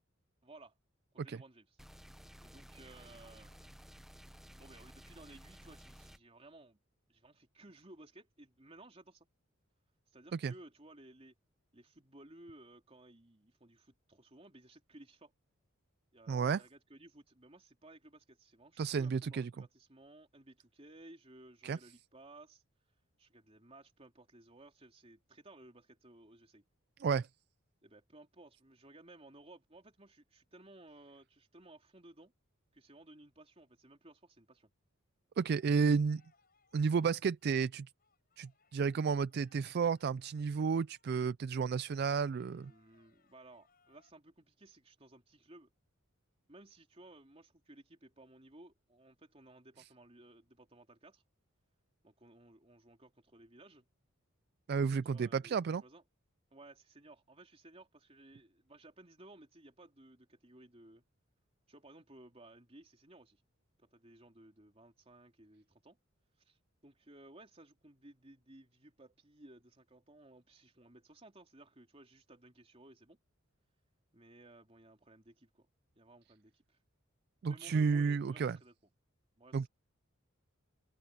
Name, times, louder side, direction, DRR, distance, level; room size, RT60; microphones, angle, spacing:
voice 1, 0.4-0.8 1.1-1.8 2.4-3.7 4.5-6.8 7.1-9.3 10.1-11.3 11.7-15.3 16.1-22.6 23.2-26.6 27.8-32.3 32.7-34.7 42.5-45.7 46.5-51.2 52.0-53.8 55.1-56.0 56.5-61.0 61.7-63.4 63.8-66.0 66.4-73.2 74.1-75.7 75.9-76.8 77.4-78.7 79.4-79.7, right 2 dB, 30° right, 3.1 m, -58 dB
sound 1, 1.8-6.2, equal, ahead, 0.6 m, -55 dB
voice 2, 16.3-16.6 18.8-19.5 21.6-21.8 27.0-27.3 35.4-36.2 36.7-37.9 38.4-42.7 54.7-55.8 77.4-78.6 79.5-79.7, right 5 dB, 50° right, 0.3 m, -32 dB
sound 2, 35.4-44.1, left 4 dB, 45° left, 7.3 m, -73 dB
open air
head